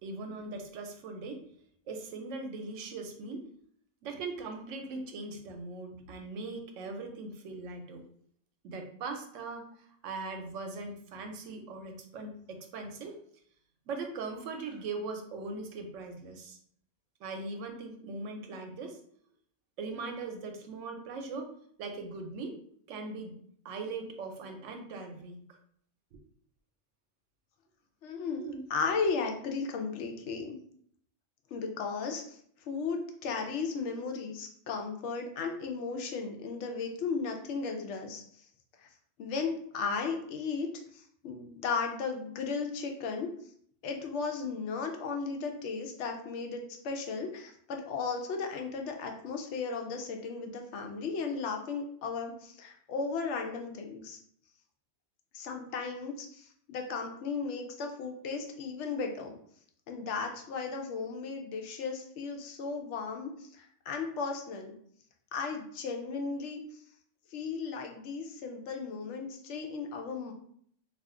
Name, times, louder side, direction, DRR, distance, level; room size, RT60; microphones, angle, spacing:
voice 1, 0.0-1.4 1.9-3.5 4.0-8.0 8.6-9.6 10.0-13.2 13.9-16.6 17.2-19.0 19.8-21.5 21.8-22.6 22.9-23.4 23.6-25.6 28.2-28.6, right 3 dB, 85° right, 4 dB, 0.9 m, -40 dB
voice 2, 28.0-28.4 28.7-30.6 31.5-32.4 32.7-38.2 38.8-38.9 39.2-40.7 40.9-43.3 43.8-54.2 55.3-59.4 59.9-64.7 65.3-66.6 67.3-70.3, left 4 dB, 75° left, 3 dB, 0.8 m, -35 dB
2.4 x 2.4 x 3.6 m, 0.64 s
omnidirectional pair, 1.2 m